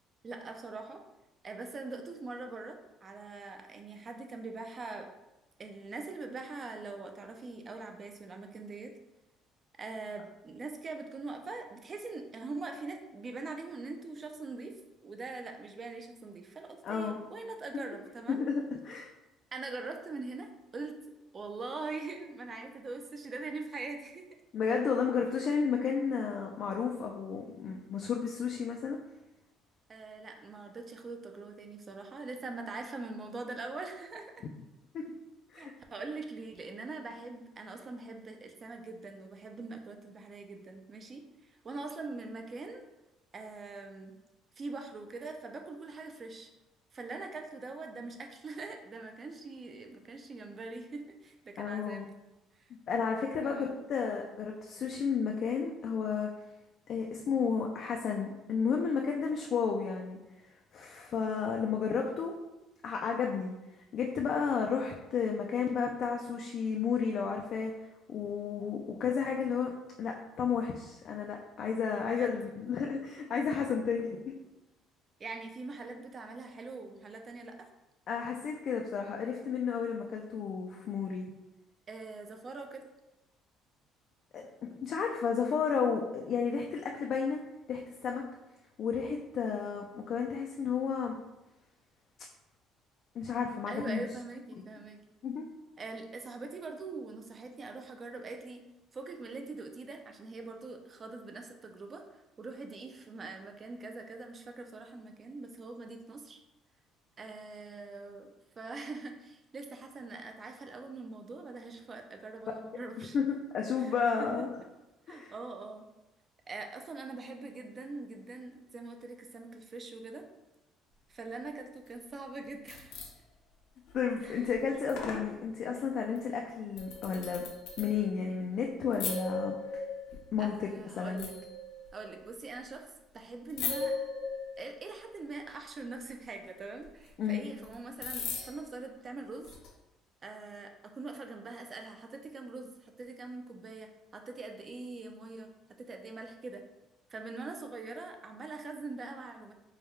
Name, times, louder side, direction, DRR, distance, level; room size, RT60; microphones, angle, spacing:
voice 1, 0.2-1.0 1.4-5.1 5.6-8.9 9.8-14.7 15.0-18.5 19.5-21.0 21.3-24.3 29.9-34.5 35.6-42.8 43.3-44.1 44.6-46.5 46.9-52.1 52.5-52.7 53.4-53.8 72.2-72.4 75.2-77.7 81.9-82.8 93.7-95.0 95.8-98.6 98.9-106.4 107.2-113.2 113.8-114.5 115.1-115.8 116.5-120.3 121.1-123.0 124.2-124.6 130.4-131.3 131.9-133.9 134.6-139.5 140.2-145.5 145.8-146.6 147.1-149.5, right 3 dB, 30° right, 5 dB, 0.4 m, -43 dB
voice 2, 16.8-17.2 18.3-19.1 24.5-29.0 34.9-35.1 35.5-35.7 51.6-52.0 52.9-56.3 56.9-60.2 60.7-62.4 62.8-63.5 63.9-67.7 68.1-69.7 70.0-74.3 78.1-81.2 84.3-87.4 87.7-88.2 88.8-91.2 93.2-94.0 95.2-95.4 113.0-114.5 115.1-115.3 123.9-127.4 127.8-129.8 130.3-130.7 131.0-131.3 137.2-137.5, left 6 dB, 45° left, 1 dB, 0.3 m, -32 dB
sound 1, 122.4-123.1 123.9-124.3 124.5-124.6 124.9-125.3 126.2-126.3 126.8-128.2 128.9-130.5 131.2-132.2 133.5-135.0 136.8-136.9 137.6-137.7 138.0-138.7 139.4-139.7, left 4 dB, 75° left, 0.7 m, -38 dB
4.6 x 2.2 x 3.2 m, 0.98 s
cardioid pair, 140°, 0 cm